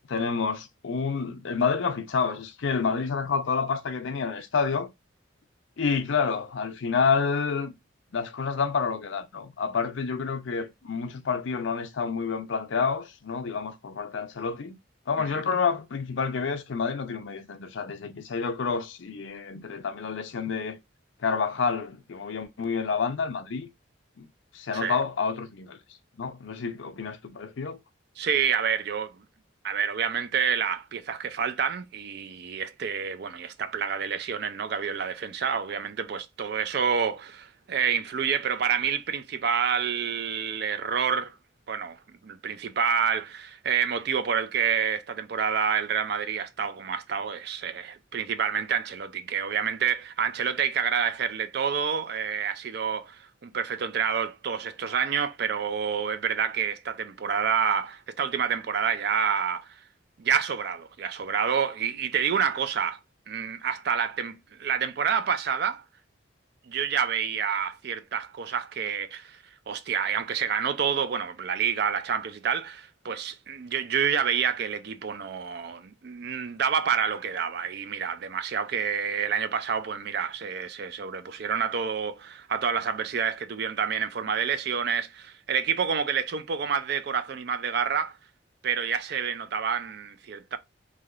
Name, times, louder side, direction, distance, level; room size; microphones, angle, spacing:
voice 1, 0.1-4.9 5.8-7.7 8.1-14.8 15.1-20.8 21.2-23.7 24.2-24.3 24.5-25.8 26.2-27.8, left 5 dB, 75° left, 0.5 m, -29 dB
voice 2, 28.2-29.1 29.6-41.3 41.7-42.0 42.2-59.7 60.2-63.0 63.3-65.8 66.7-69.4 69.7-88.2 88.6-90.6, right 7 dB, 55° right, 0.4 m, -28 dB
3.3 x 2.6 x 2.4 m
head